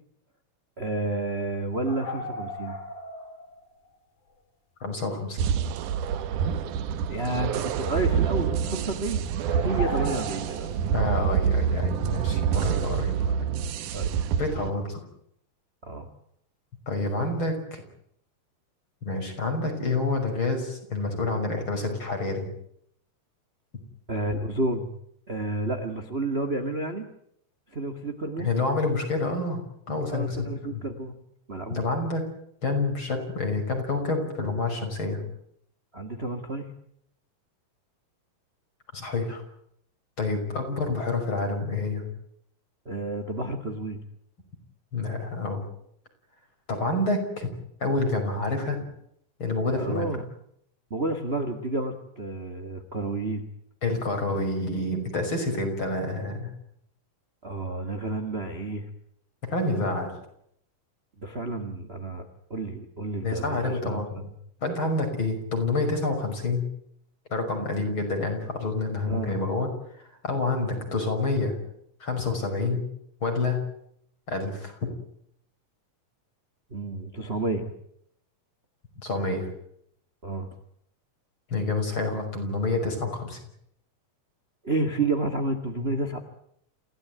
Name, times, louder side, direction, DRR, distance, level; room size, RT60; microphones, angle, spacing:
voice 1, 0.8-2.8 7.1-9.2 9.6-10.7 13.9-14.2 15.8-16.1 24.1-24.9 25.3-27.1 27.7-28.5 30.1-31.2 31.5-31.9 35.9-36.6 42.9-44.0 49.6-50.2 50.9-53.5 57.4-58.9 61.2-64.3 69.0-69.4 76.7-77.7 80.2-80.5 84.6-86.2, right 2 dB, 25° right, 8 dB, 1.8 m, -30 dB
sound 1, 1.8-3.6 3.9-4.0 6.5-7.2 7.6-7.9 9.4-10.9, left 2 dB, 75° left, 6.1 m, -38 dB
voice 2, 4.8-5.4 10.9-13.5 14.4-15.0 16.9-17.8 19.0-22.5 28.4-29.6 29.9-30.8 31.7-32.2 32.6-35.2 38.9-39.4 40.2-42.0 44.9-45.7 46.7-47.5 47.8-48.8 49.4-50.1 53.8-56.5 59.5-60.1 63.2-64.1 64.6-66.7 67.3-71.6 72.0-72.8 73.2-73.6 74.3-74.9 79.0-79.5 81.5-83.4, left 3 dB, 40° left, 4 dB, 6.5 m, -28 dB
sound 2, 5.4-14.7, right 7 dB, 85° right, 2.7 m, -27 dB
28.5 x 17.0 x 9.4 m, 0.71 s
omnidirectional pair, 3.5 m